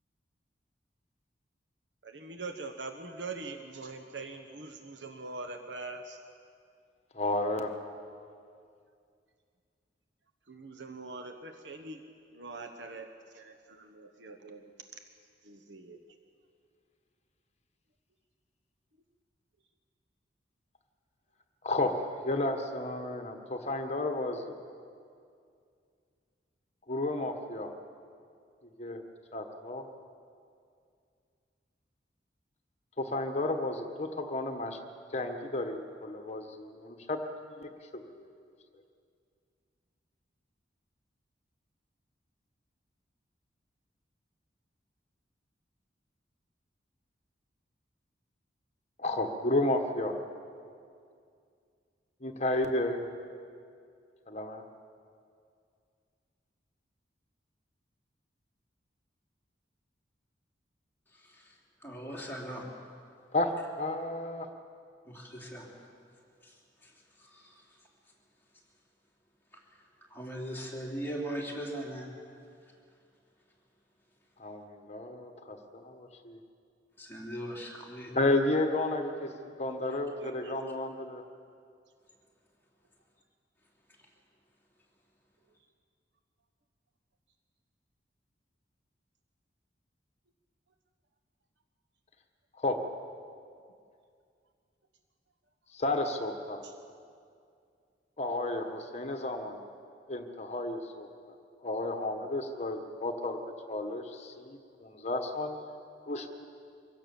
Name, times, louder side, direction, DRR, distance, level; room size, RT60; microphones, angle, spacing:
voice 1, 2.0-6.2 10.5-12.0 12.3-15.0 15.4-16.0 79.4-80.5 96.6-96.8, right 3 dB, 75° right, 5 dB, 1.2 m, -44 dB
voice 2, 7.1-7.7 21.6-24.6 26.9-27.7 28.8-29.0 29.3-29.8 33.0-34.8 35.1-38.1 49.0-50.1 52.2-53.2 54.3-54.6 63.3-64.5 74.4-76.4 78.1-79.3 79.6-81.2 92.6-92.8 95.7-96.6 98.2-99.6 100.1-101.1 101.6-103.4 103.7-105.8 106.1-106.4, left 2 dB, 35° left, 5 dB, 1.5 m, -32 dB
voice 3, 61.1-62.9 65.0-65.7 66.4-67.8 69.5-69.8 70.1-72.1 77.0-78.1, right 1 dB, 10° left, -4 dB, 3.4 m, -40 dB
24.5 x 16.0 x 7.2 m, 2.3 s
head